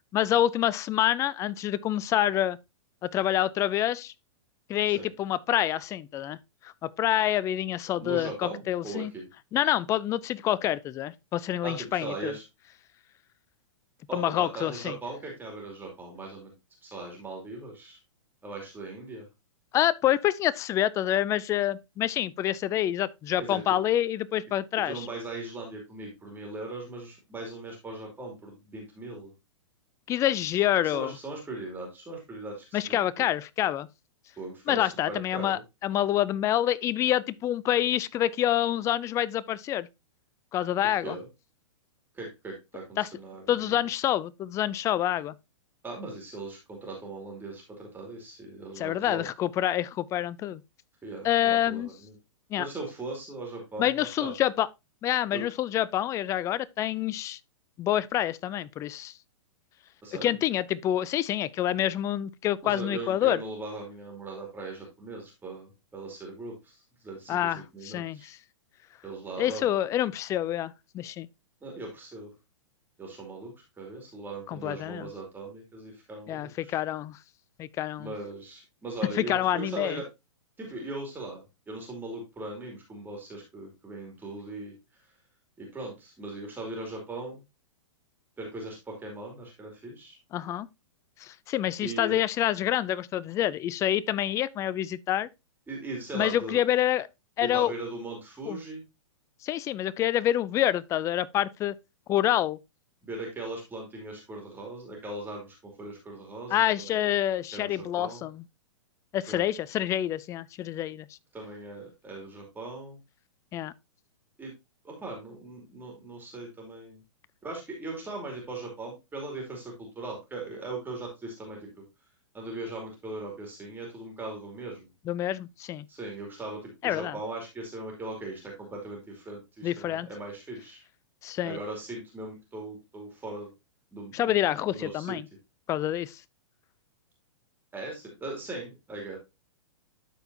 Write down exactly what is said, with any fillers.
Mas a última semana, antes de começar a, a trabalhar outra vez, criei Sim. tipo uma praia assim, tá, né? Uma praia, vidinha só de cocktail assim. Não, não, pode noutro sítio qualquer, estás a ver? Pode ser em ah, Linha tipo, Espanha e tudo. Tipo Marrocos ou assim. Japão, o que é que tem a ver no Japão? Mais ou menos, tipo, sei lá, as Maldivas? Abaixo da Índia? Ah, pois, depois tinha de se ver, estás a ver? Mas, uh, mas sim, podia ser daí, exato, do Japão dizer, para ali e depois para trás. Tu não vais à Islândia comigo por mil euros, mas vais um mês para o Japão por vinte mil. Que exagero! São, são as prioridades, são as prioridades. Mas ficava caro, ficava. Pô, mas lá está, também é uma, é uma lua de mel e via tipo um país que daqui a uns anos vai desaparecer. Por causa da água. O que é que está acontecendo na água? Todos os anos sobe, todos os anos sobe a água. Ah, mas e se eles contratam holandeses para tratar disso? Isso é verdade, recuperar, e recuperam tudo. Yeah, um, yeah. Mas se eu fosse ao Japão... Mas no sul do Japão, yeah, mas no sul do Japão, e já agora, tens boas praias também, por isso... Quentinha, tipo, sim, sim, aquilo é mesmo que quase no Equador. Eu vou levar a minha namorada à praia japoneses para, para ela ser groups. Ah, sim. Isso eu não percebo, já, mas sim. Eu percebo. Eles são malucos, cabeça, levaram com as bombas atómicas e ficaram... Yeah, ficaram... Ficaram... Mas, mas olha, ficaram a anime. Era, tipo, eu, sei lá, eu não sou maluco por animes, como vocês que, que veem tudo e, e pronto. Mas eu gostava de ir ao Japão, ver coisas de Pokémon, acho que era fixe. Aham. Uh-huh. Sim, mas se e... estás aí às cidades grandes, eu gosto de dizer. Isso aí também ia, como é a visitar. E, e, mas lá, eu queria ver... Era, era o... a beira do Monte Fuji. Sim, sim, mas eu queria ver o verde, tá? Era a parte coral. Ver aquelas plantinhas cor-de-rosa, aquelas árvores com folhas cor-de-rosa. Ah, as uh, Cherry Blossom. A cereja? Cerejeiras, sim, cerejeiras. Também é, é do Japão. Yeah. E, opa, não, não, não sei também... Eu acho que eu gostava mais de ir para o Japão pela diferença cultural, porque é, é o que eu já te disse também, tipo, ando a viajar muito pela Europa e assim, é tudo um bocado do mesmo. Do mesmo? Sim. Sim, eu gostava, tipo, é do Japão, acho que ia ser mesmo aquilo, ok, isto é completamente diferente, isto diferente. É, é mais fixe. Sim. Agora sinto mesmo que estou fora do... Gostava de ir à Rússia também, sítio. Por causa disso. É, sim, uh, sim I get.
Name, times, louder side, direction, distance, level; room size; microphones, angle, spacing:
voice 1, 0.1-2.6 3.0-4.1 4.7-6.4 6.6-9.1 9.5-12.4 14.1-14.9 19.7-25.1 30.1-31.1 32.7-33.9 34.7-39.9 40.5-41.2 43.0-43.1 43.5-45.4 48.8-50.6 51.2-51.9 52.5-52.7 53.8-54.7 55.0-57.4 57.8-59.1 60.2-63.4 67.3-68.4 69.4-71.3 74.5-75.1 76.3-77.2 77.6-78.1 79.1-80.0 90.3-90.7 91.2-95.3 96.1-97.1 97.4-97.7 98.5-98.6 99.4-101.7 102.1-102.6 106.5-108.4 109.1-111.1 113.5-113.7 125.1-125.9 126.8-127.1 129.6-130.1 131.2-131.6 134.1-135.2 135.7-136.2, left 12 dB, 20° left, 0.3 m, -27 dB
voice 2, 8.0-9.3 11.6-12.4 14.1-16.5 16.8-18.0 18.4-19.2 23.4-23.6 24.8-29.3 30.8-33.3 34.4-35.6 41.0-41.3 42.1-43.7 45.8-49.2 51.0-52.1 52.6-54.3 55.3-55.4 60.0-60.3 62.6-68.3 69.0-69.7 71.6-72.3 73.0-76.8 78.0-80.1 80.6-84.7 85.6-87.4 88.4-90.2 91.8-92.2 95.7-96.6 97.4-98.8 103.0-107.1 107.5-108.3 109.3-109.4 111.3-113.0 114.4-114.5 114.8-117.0 117.4-121.8 122.3-124.9 125.9-130.8 131.4-133.5 133.9-134.4 134.7-135.2 137.7-139.2, right 2 dB, 10° right, 2.5 m, -39 dB
12.5 x 4.4 x 2.7 m
hypercardioid pair, 125°, 16 cm